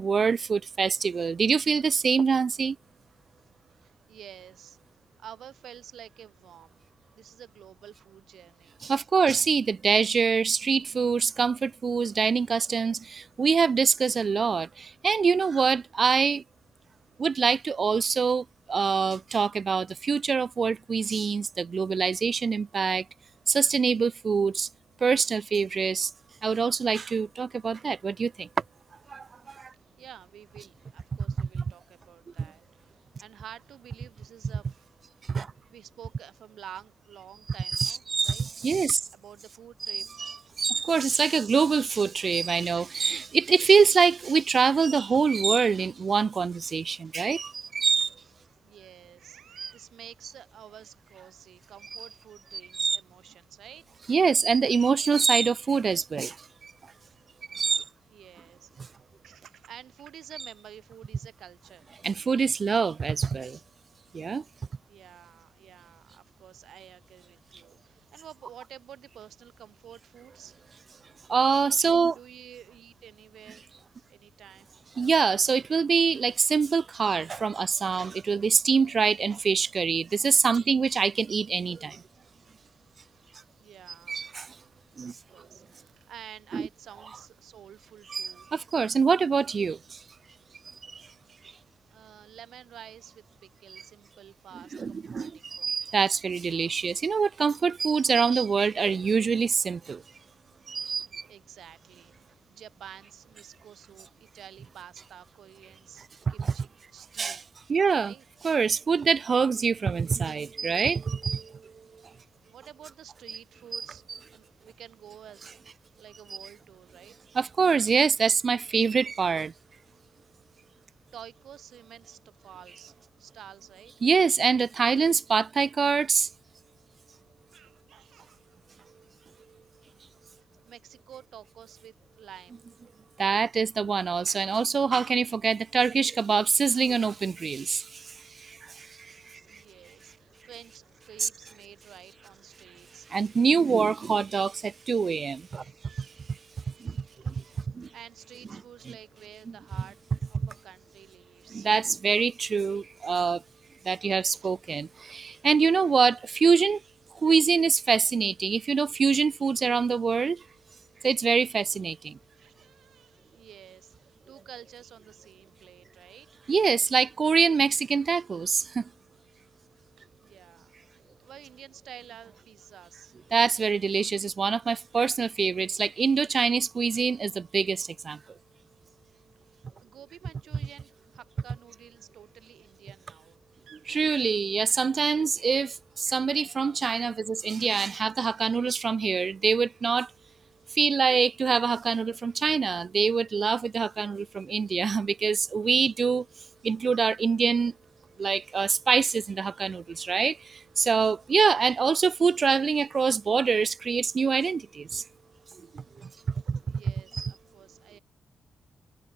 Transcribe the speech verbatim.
World Food Festival. Did you feel the same, Rancy? Yes, our felt like a warm. This is a global food journey. Of course, see the desert, street foods, comfort foods, dining customs. We have discussed a lot. And you know what? I would like to also uh, talk about the future of world cuisines, the globalization impact, sustainable foods, personal favorites. I would also like to talk about that. What do you think? Yeah, we will. Of course, we will talk about that. And hard to believe this is a we spoke uh, from long, long time, no? Right? Yes, About the food trip. of course, it's like a global food trip. I know. It, it feels like we travel the whole world in one conversation, right? Yes, this makes uh, ours cozy. Comfort food brings emotions, right? Yes, and the emotional side of food as well. Yes, and food is a memory. Food is a culture. And food is love as well. Yeah. Yeah, yeah. Of course, I agree with you. And what, what about the personal comfort foods? Uh, so Do you eat anywhere, anytime? yeah, so it will be like simple khar from Assam. It will be steamed rice and fish curry. This is something which I can eat anytime. Yeah, of course. And uh, it sounds soulful too. Of course. And what about you? Uh, lemon rice with pickle, simple, fast, comforting for me. That's very delicious. You know what? Comfort foods around the world are usually simple. Exactly. Japan's miso soup, Italy pasta, Korean's kimchi stew, Yeah, right? of course. Food that hugs you from inside, right? What about the street foods? And we can go as like a world tour, right? Of course, yes, that's my favorite part. Toiko cement stalls, stalls, right? Yes, and the Thailand's pad thai carts. Mexico tacos with lime. That is the one also. And also, how can you forget the Turkish kebab sizzling on open grills? Yes, French crepes made right on streets. And New York hot dogs at two a m. And street foods like where the heart of a country lives. That's very true uh, that you have spoken. And you know what? Fusion cuisine is fascinating. If you know fusion foods around the world, so it's very fascinating. Yes, two cultures on the same plate, right? Yes, like Korean Mexican tacos. Yeah. Well, Indian style are pizzas. That's very delicious. It's one of my personal favorites. Like Indo Chinese cuisine is the biggest example. Gobi Manchurian, Hakka noodles, totally Indian now. Truly, yes. Sometimes if somebody from China visits India and have the Hakka noodles from here, they would not feel like to have a Hakka noodle from China. They would love with the Hakka noodle from India because we do include our Indian like uh, spices in the Hakka noodles, right? So yeah, and also food traveling across borders creates new identities. Yes, of course. I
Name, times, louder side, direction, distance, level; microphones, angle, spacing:
voice 1, 0.0-2.8 8.8-16.4 17.2-23.0 23.5-24.7 25.0-26.1 26.4-28.5 29.1-29.2 31.4-31.6 35.3-35.5 37.6-39.0 39.9-48.1 49.6-49.7 51.9-52.0 52.5-53.0 54.1-56.4 57.5-57.8 62.0-63.6 64.1-64.4 71.3-72.2 75.0-82.0 84.1-84.5 85.0-85.1 86.5-86.7 88.1-89.8 93.7-93.8 94.7-100.0 100.7-101.2 106.3-106.5 107.2-107.4 107.7-108.1 108.4-111.5 113.7-113.9 116.4-116.5 117.3-119.5 124.0-126.3 133.2-138.0 138.5-138.9 141.2-141.3 143.1-145.6 146.8-146.9 147.3-147.4 147.7-147.9 149.5-149.6 151.5-153.4 153.9-156.8 157.2-160.4 161.0-162.1 166.5-168.8 173.3-178.2 183.9-190.1 190.8-196.2 196.6-197.7 198.2-200.4 200.8-205.0 205.7-205.8 206.5-206.6 207.1-207.3, right 5 dB, 40° right, 0.4 m, -25 dB
voice 2, 3.6-4.8 5.2-6.8 7.1-8.8 30.0-34.9 35.2-35.4 35.7-38.5 39.1-40.2 40.5-40.6 48.6-53.8 56.9-57.0 58.1-59.0 59.2-61.9 64.9-70.6 72.1-73.7 74.1-74.7 80.0-80.2 83.0-83.2 83.5-84.3 85.0-88.5 91.9-95.9 101.3-107.4 108.0-108.2 112.2-114.0 114.3-115.6 116.0-117.1 120.8-120.9 121.1-123.9 127.5-128.5 130.6-132.6 139.5-143.1 145.8-150.0 150.3-151.7 154.3-154.8 162.3-166.3 170.0-173.1 179.8-183.3 183.7-183.9 184.7-184.9 187.5-187.8 188.3-188.6 206.3-208.0, right 10 dB, 80° right, 3.5 m, -50 dB
wide cardioid pair, 135°, 0 cm